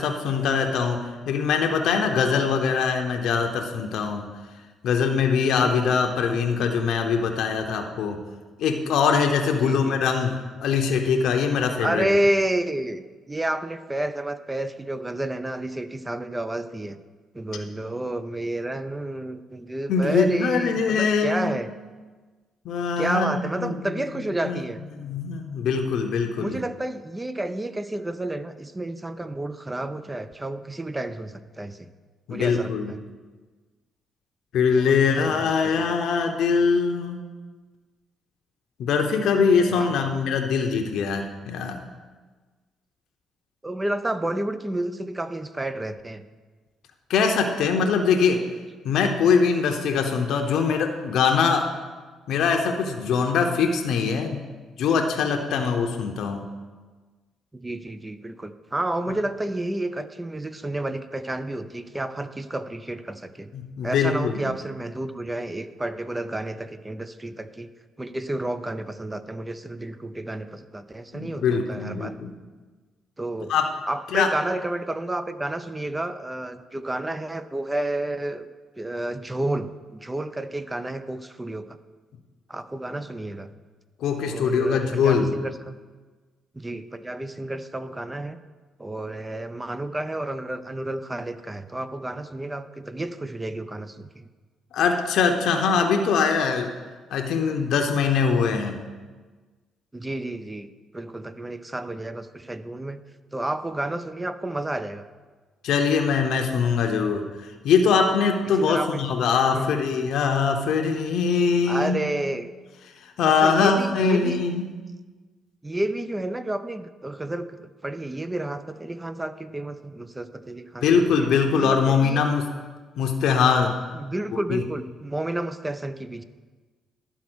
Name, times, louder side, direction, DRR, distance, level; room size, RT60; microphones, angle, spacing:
voice 1, 0.0-4.3 4.8-8.2 8.6-10.4 10.6-12.1 19.9-21.5 22.6-23.8 24.4-24.6 25.0-26.6 32.3-32.9 34.5-37.2 38.8-41.8 47.1-48.4 48.8-51.7 52.3-54.5 54.8-56.5 63.5-64.5 71.1-72.3 73.5-73.7 74.1-74.3 84.0-85.3 94.7-96.7 97.1-98.8 105.6-107.2 107.6-112.0 113.0-114.7 120.8-122.5 123.0-123.7 124.5-124.6, left 5 dB, 75° left, 4 dB, 0.8 m, -22 dB
voice 2, 5.4-5.9 9.5-10.0 11.8-17.0 17.3-21.7 23.0-24.8 26.4-31.9 32.3-33.0 34.8-35.9 39.7-40.1 43.6-46.2 55.5-55.6 57.5-63.5 63.8-67.7 68.0-72.2 73.2-73.5 73.9-78.5 78.8-81.8 82.5-83.5 84.3-85.8 86.5-88.4 88.8-94.3 99.9-100.7 100.9-103.0 103.3-105.0 108.6-109.0 109.5-109.8 111.7-112.5 113.2-114.4 115.6-120.9 121.2-122.2 123.9-126.2, right 1 dB, 15° right, 12 dB, 0.5 m, -30 dB
11.5 x 4.2 x 6.1 m, 1.4 s
cardioid pair, 85°, 0 cm